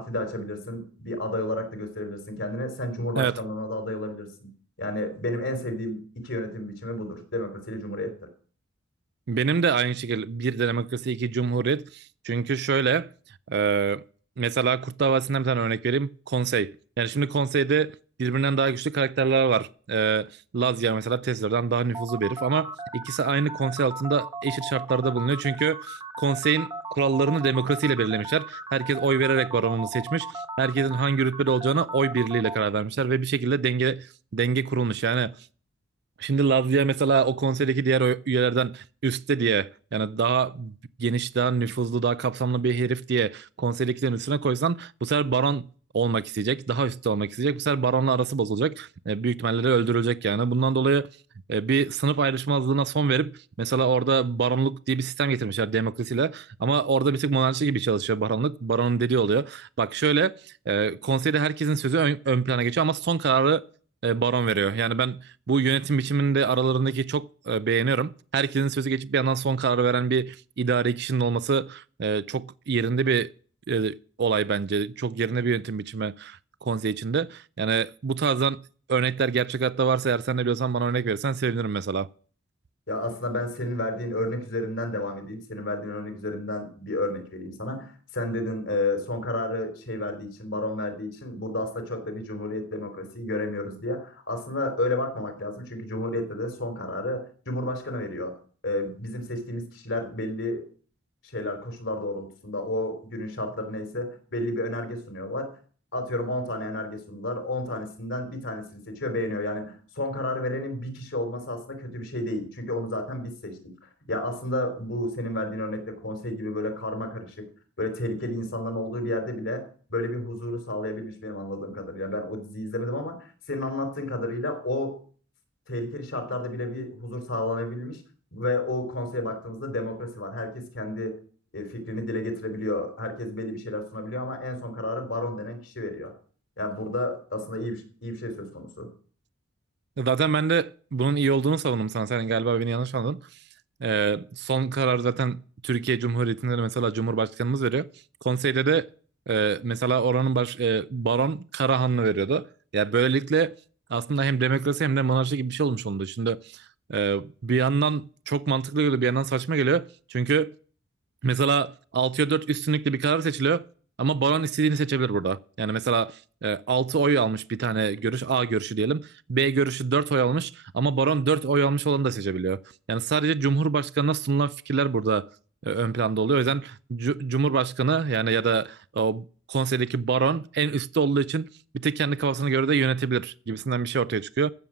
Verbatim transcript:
de açabilirsin. Bir aday olarak da gösterebilirsin kendini. Sen Evet. Cumhurbaşkanlığına da aday olabilirsin. Yani benim en sevdiğim iki yönetim biçimi budur. Demokrasiyle cumhuriyettir. Benim de aynı şekilde bir demokrasi, iki cumhuriyet. Çünkü şöyle e, mesela Kurt Davası'ndan bir tane örnek vereyim. Konsey. Yani şimdi konseyde birbirinden daha güçlü karakterler var. E, Lazia mesela Tesla'dan daha nüfuzlu bir herif ama ikisi aynı konsey altında eşit şartlarda bulunuyor. Çünkü konseyin kurallarını demokrasiyle belirlemişler. Herkes oy vererek baronunu seçmiş. Herkesin hangi rütbede olacağını oy birliğiyle karar vermişler ve bir şekilde denge denge kurulmuş. Yani şimdi Lazia mesela o konseydeki diğer üyelerden üstte diye yani daha geniş, daha nüfuzlu, daha kapsamlı bir herif diye konseydekilerin üstüne koysan bu sefer baron olmak isteyecek. Daha üstte olmak isteyecek. Bu sefer baronla arası bozulacak. E, büyük ihtimalle de öldürülecek yani. Bundan dolayı e, bir sınıf ayrışmazlığına son verip mesela orada baronluk diye bir sistem getirmişler demokrasiyle. Ama orada bir tık monarşi gibi çalışıyor baronluk. Baronun dediği oluyor. Bak şöyle e, konseyde herkesin sözü ön, ön plana geçiyor ama son kararı e, baron veriyor. Yani ben bu yönetim biçiminde aralarındaki çok e, beğeniyorum. Herkesin sözü geçip bir yandan son kararı veren bir idari kişinin olması e, çok yerinde bir e, olay bence. Çok yerinde bir yönetim biçimi konsey içinde. Yani bu tarzdan örnekler gerçek hayatta varsa eğer sen ne biliyorsan bana örnek verirsen sevinirim mesela. Ya aslında ben senin verdiğin örnek üzerinden devam edeyim. Senin verdiğin örnek üzerinden bir örnek vereyim sana. Sen dedin e, son kararı şey verdiği için, baron verdiği için burada aslında çok da bir cumhuriyet demokrasiyi göremiyoruz diye. Aslında öyle bakmamak lazım. Çünkü cumhuriyette de son kararı Cumhurbaşkanı veriyor. E, bizim seçtiğimiz kişiler belli şeyler, koşullar doğrultusunda o günün şartları neyse belli bir önerge sunuyorlar. Atıyorum on tane önerge sundular. on tanesinden bir tanesini seçiyor, beğeniyor. Yani son kararı verenin bir kişi olması aslında kötü bir şey değil. Çünkü onu zaten biz seçtik. Ya aslında bu senin verdiğin örnekte konsey gibi böyle karma karışık, böyle tehlikeli insanların olduğu bir yerde bile böyle bir huzuru sağlayabilmiş benim anladığım kadarıyla. Ben o diziyi izlemedim ama senin anlattığın kadarıyla o tehlikeli şartlarda bile bir huzur sağlanabilmiş ve o konseye baktığımızda demokrasi var. Herkes kendi e, fikrini dile getirebiliyor. Herkes belli bir şeyler sunabiliyor ama en son kararı baron denen kişi veriyor. Yani burada aslında iyi bir, iyi bir şey söz konusu. Zaten ben de bunun iyi olduğunu savundum sana. Sen galiba beni yanlış anladın. Ee, son kararı zaten Türkiye Cumhuriyeti'nde de mesela Cumhurbaşkanımız veriyor. Konseyde de e, mesela oranın baş, e, Baron Karahanlı veriyordu. Yani böylelikle aslında hem demokrasi hem de monarşi gibi bir şey olmuş oldu. Şimdi e, bir yandan çok mantıklı geliyor, bir yandan saçma geliyor. Çünkü mesela altıya dört üstünlükle bir karar seçiliyor. Ama baron istediğini seçebilir burada. Yani mesela e, altı oy almış bir tane görüş, A görüşü diyelim. B görüşü dört oy almış ama baron dört oy almış olanı da seçebiliyor. Yani sadece Cumhurbaşkanı'na sunulan fikirler burada e, ön planda oluyor. O yüzden Cu- Cumhurbaşkanı yani ya da o konseydeki baron en üstte olduğu için bir tek kendi kafasına göre de yönetebilir gibisinden bir şey ortaya çıkıyor.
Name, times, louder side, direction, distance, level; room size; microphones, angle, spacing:
voice 1, 0.0-4.5 4.8-8.3 82.9-98.4 98.6-100.6 101.3-105.5 105.9-113.7 114.1-117.5 117.8-125.0 125.7-128.0 128.3-131.2 131.5-136.1 136.6-138.9, left 1 dB, 75° left, 3.4 m, -31 dB
voice 2, 9.3-13.1 13.5-14.0 14.4-17.9 18.2-34.1 34.3-35.3 36.2-40.7 41.0-45.7 45.9-51.1 51.5-60.4 60.7-63.6 64.0-73.3 73.7-82.1 140.0-143.2 143.8-147.9 148.2-148.9 149.3-152.5 152.7-153.5 153.9-156.4 156.9-160.5 161.2-163.6 164.0-172.6 172.9-175.3 175.6-181.5 181.7-184.5, right 5 dB, 60° right, 0.5 m, -24 dB
sound 1, 21.9-32.5, right 3 dB, 20° right, 1.2 m, -36 dB
15.0 x 7.2 x 6.2 m
head